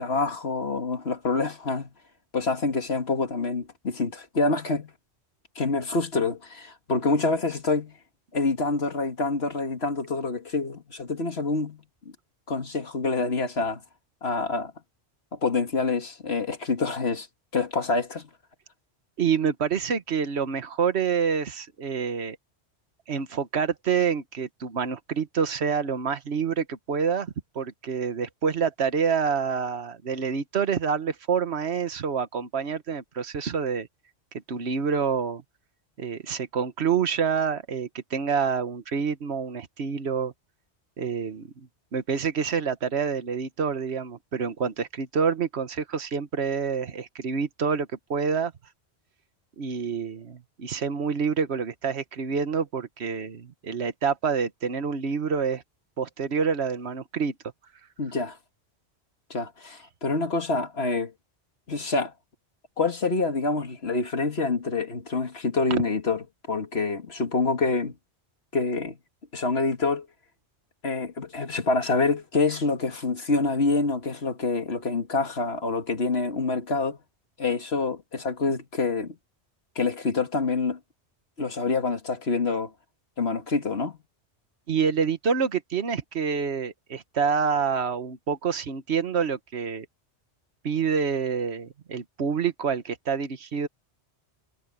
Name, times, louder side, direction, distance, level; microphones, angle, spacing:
voice 1, 0.0-1.9 2.3-4.9 5.6-8.0 8.3-11.8 12.5-13.8 14.2-14.7 15.3-17.3 17.5-18.3 58.0-58.4 59.3-61.1 61.7-62.1 62.8-66.2 66.5-67.9 68.5-69.0 69.3-70.1 70.8-77.0 77.4-79.2 79.8-80.8 81.4-82.7 83.2-83.9, left 3 dB, 65° left, 2.2 m, -26 dB
voice 2, 19.2-22.4 23.1-33.9 34.5-35.4 36.0-40.3 41.0-48.5 49.6-55.6 56.0-57.3 65.7-65.8 84.7-89.9 90.6-93.7, right 6 dB, 70° right, 1.5 m, -27 dB
omnidirectional pair, 1.1 m